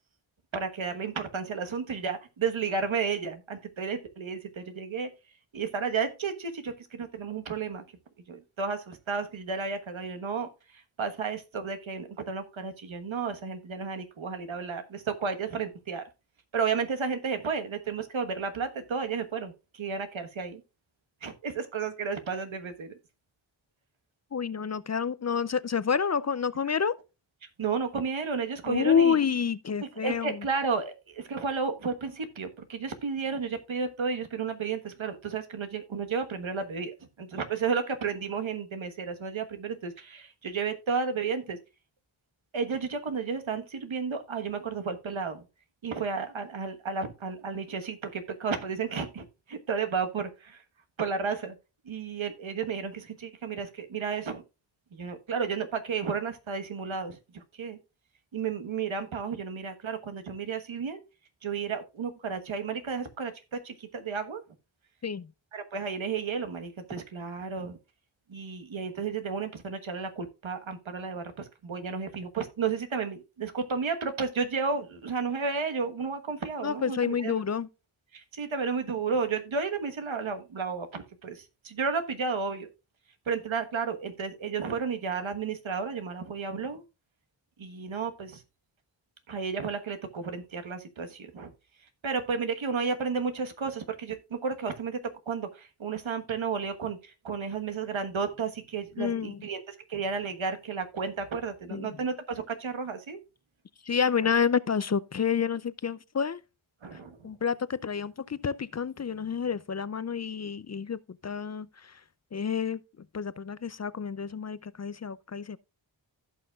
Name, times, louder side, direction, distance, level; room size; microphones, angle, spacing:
voice 1, 0.5-5.1 5.5-7.8 8.3-16.0 16.5-20.6 21.2-23.0 27.6-29.2 30.0-41.6 42.5-45.4 45.8-50.6 51.0-51.5 51.8-54.4 54.9-57.8 58.3-61.0 61.4-64.4 65.5-67.8 68.3-77.3 78.1-82.7 83.3-86.8 87.6-88.4 89.3-91.5 92.0-103.2 104.2-104.4 106.8-107.3, right 5 dB, 85° right, 1.4 m, -32 dB
voice 2, 24.3-27.0 28.7-30.5 65.0-65.3 76.6-77.7 99.0-99.4 101.7-102.0 103.8-106.4 107.2-112.0 112.3-112.8 113.1-115.6, left 6 dB, 35° left, 0.4 m, -29 dB
15.5 x 5.7 x 2.3 m
wide cardioid pair, 55°, 46 cm